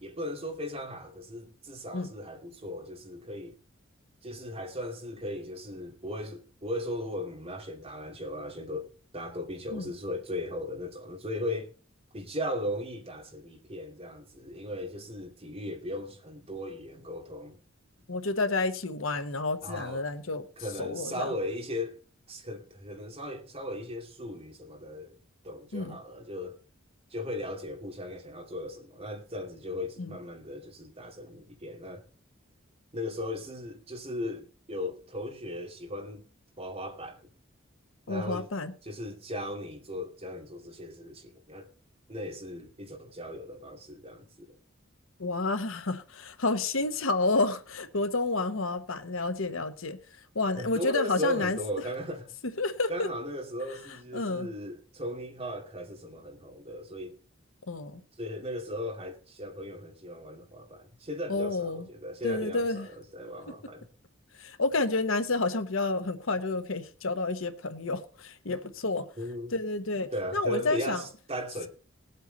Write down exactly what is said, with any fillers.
也不能说非常好，可是至少是还不错，嗯、就是可以，就是还算是可以，就是不会不会说，如果你们要选打篮球啊，选躲打躲避球是最最后的那种，嗯、所以会比较容易打成一片这样子，因为就是体育也不用很多语言沟通。我就大家一起玩，然后自然而然就可能稍微一些，可可能稍微稍微一些术语什么的懂就好了，嗯、就就会了解互相想要做的什么，那这样子就会慢慢的就是达成一片。嗯、那那个时候是就是有同学喜欢滑滑板，滑滑板就是教你做教你做这些事情，那那也是一种交流的方式，这样子。哇，好新潮哦！国中玩滑板，了解了解。哇，我觉得好像男生刚好那个时候是就是Tony Hawk还是什么很红的，所以哦，所以那个时候还小朋友很喜欢玩的滑板，现在比较少，我觉得现在比较少在玩滑板。我感觉男生好像比较很快就可以交到一些朋友，也不错。嗯、对对对。对啊、那我在想，单纯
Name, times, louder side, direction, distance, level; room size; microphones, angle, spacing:
voice 1, 0.0-3.5 4.2-8.9 9.1-11.7 12.1-17.6 19.6-20.0 20.6-22.0 22.3-25.2 25.4-26.6 27.1-32.0 32.9-36.2 36.6-37.3 38.1-38.5 38.8-41.7 42.1-44.6 50.5-52.3 52.9-57.2 58.2-63.9 69.2-69.5 70.1-71.7, left 1 dB, 30° right, 2.6 m, -37 dB
voice 2, 18.1-20.5 20.8-21.3 25.7-26.0 30.0-30.2 38.1-38.7 45.2-51.6 52.6-53.1 54.1-54.5 57.7-58.0 61.3-61.9 62.2-62.9 64.3-69.1 69.5-71.0, left 3 dB, 80° left, 1.2 m, -30 dB
19.5 x 8.1 x 4.0 m
head